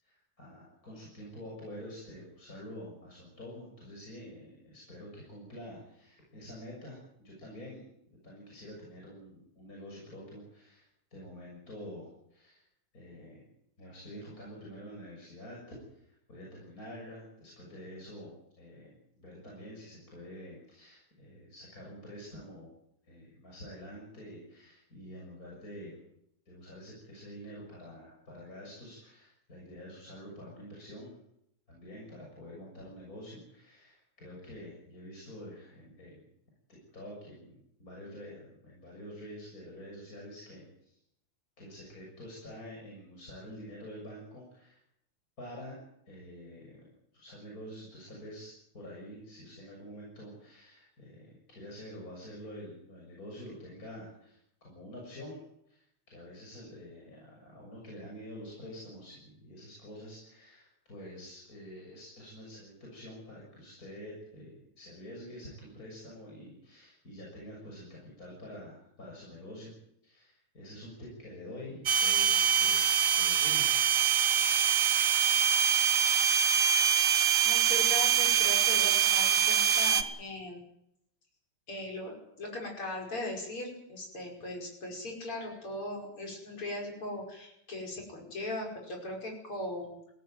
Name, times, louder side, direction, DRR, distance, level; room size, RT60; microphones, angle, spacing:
voice 1, 0.0-7.9 8.2-12.6 12.9-13.4 13.8-22.7 23.0-26.0 26.5-31.2 31.7-36.2 36.7-41.0 41.6-44.8 45.4-45.8 46.1-46.8 47.1-55.4 55.7-69.7 70.0-72.9 73.1-73.7, equal, 40° left, -3 dB, 7.4 m, -47 dB
sound 1, 71.9-80.0, right 8 dB, 45° right, 1.3 m, -25 dB
voice 2, 77.4-80.6 81.7-90.1, left 1 dB, 80° left, 1 dB, 6.5 m, -39 dB
21.5 x 17.0 x 9.2 m, 0.78 s
omnidirectional pair, 2.4 m